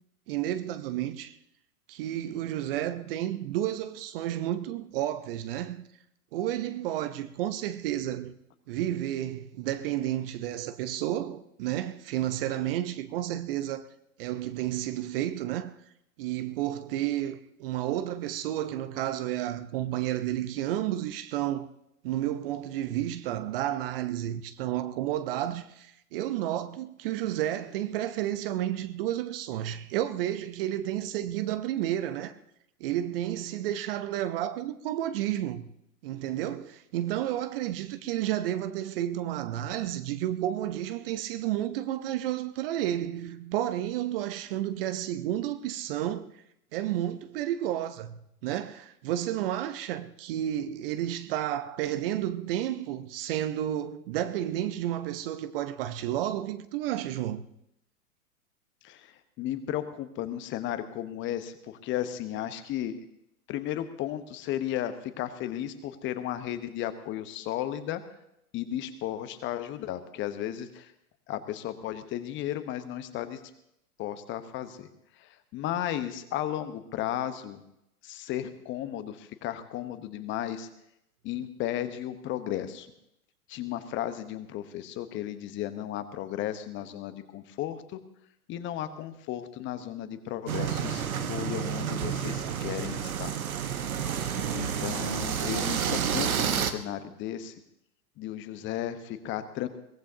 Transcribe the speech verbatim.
inevitavelmente, que o José tem duas opções muito óbvias, né? Ou ele pode, com certeza, viver dependente dessa pessoa, né? Financeiramente, que com certeza é o que tem sido feito, né? E por ter uma outra pessoa, que no caso é a companheira dele, que ambos estão, no meu ponto de vista da análise, estão acomodados, eu noto que o José tem preferencialmente duas opções. Eu vejo que ele tem seguido a primeira, né? Ele tem se deixado levar pelo comodismo, entendeu? Então eu acredito que ele já deva ter feito uma análise de que o comodismo tem sido muito vantajoso para ele. Porém, eu estou achando que a segunda opção é muito perigosa, né? Você não acha que ele está perdendo tempo sendo dependente de uma pessoa que pode partir logo? O que que tu acha, João? Me preocupa num cenário como esse, porque assim, acho que o primeiro ponto seria ficar feliz por ter uma rede de apoio sólida e disposta a ajudar, porque às vezes a pessoa pode ter dinheiro, mas não está disposta a fazer. Mas a longo prazo, ser cômodo, ficar cômodo demais, impede o progresso. Tinha uma frase de um professor que ele dizia: não há progresso na zona de conforto e não há conforto na zona de progresso. Escolha onde vocês querem estar. Então, eu não um cenário desse, de o José ficar tranquilo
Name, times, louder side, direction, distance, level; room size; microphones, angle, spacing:
voice 1, 0.3-1.4 1.9-5.8 6.3-8.4 8.7-13.9 14.2-15.7 16.2-21.7 22.0-32.4 32.8-35.7 36.0-46.3 46.7-57.4, right 12 dB, 40° right, 0.8 m, -31 dB
voice 2, 58.8-63.0 63.5-68.0 68.5-70.9 71.3-73.4 74.0-74.9 75.2-77.6 78.0-80.7 81.2-82.9 83.5-88.0 88.5-93.4 94.5-97.5 98.2-99.7, left 12 dB, 25° left, 1.1 m, -34 dB
sound 1, 90.5-96.7, right 8 dB, 70° right, 1.3 m, -30 dB
22.5 x 17.5 x 2.8 m
figure-of-eight pair, 105°, 44 cm